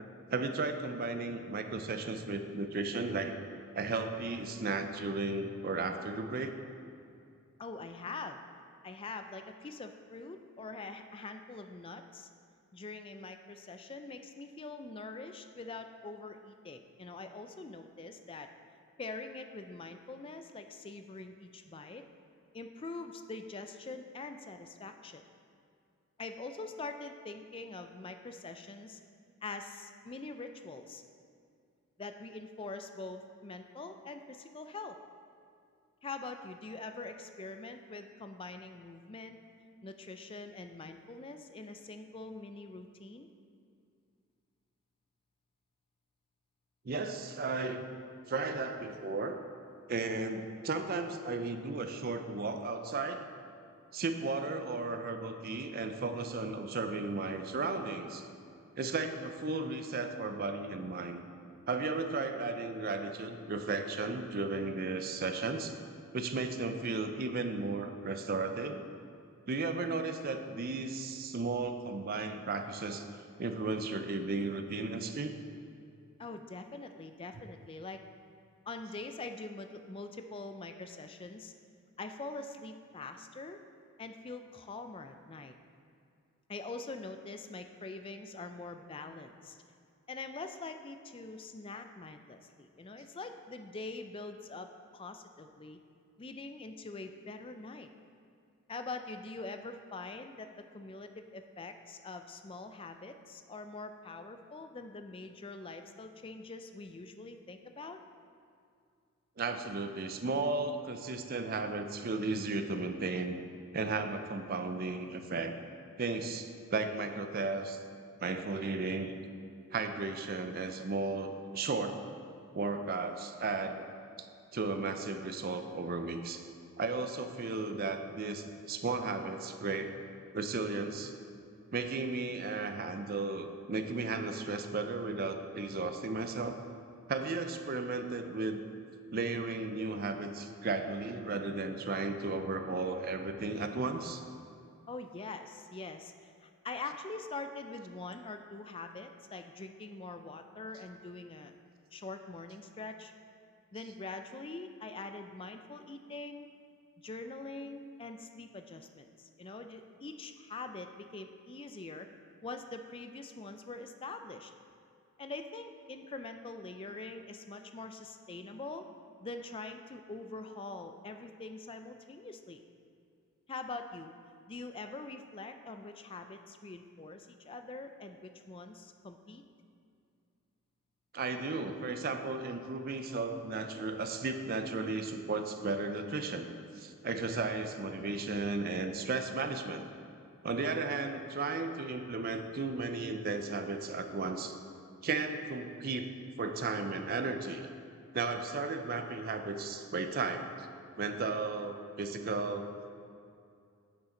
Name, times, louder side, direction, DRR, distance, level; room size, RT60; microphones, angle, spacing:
voice 1, 0.3-3.4 3.7-6.5 46.8-47.9 48.3-49.4 49.9-53.3 53.9-58.3 58.8-61.2 61.7-65.7 66.1-68.8 69.5-73.1 73.4-75.3 109.4-113.4 113.7-115.5 116.0-117.8 118.2-119.1 119.7-122.0 122.5-123.9 124.2-124.3 124.5-126.4 126.8-129.9 130.3-131.1 131.7-136.6 137.1-138.6 139.1-144.2 181.1-186.5 186.7-189.9 190.4-194.6 195.0-196.1 196.4-197.7 198.1-200.7 201.0-202.7, right 3 dB, 40° right, 8 dB, 0.5 m, -35 dB
voice 2, 7.6-8.4 8.8-12.3 12.7-18.5 19.0-22.0 22.5-25.2 26.2-29.0 29.4-31.0 32.0-35.0 36.0-39.4 39.8-43.3 76.2-78.0 78.7-81.5 82.0-83.6 84.0-85.5 86.5-89.6 90.1-94.7 94.9-95.8 96.2-97.9 98.7-100.5 100.7-108.0 137.2-137.3 144.9-151.5 151.9-153.1 153.7-156.5 157.0-162.1 162.4-164.5 165.2-168.9 169.2-172.6 173.5-174.1 174.5-179.4, left 3 dB, 25° left, 8 dB, 0.4 m, -44 dB
10.0 x 7.1 x 3.8 m, 2.4 s
head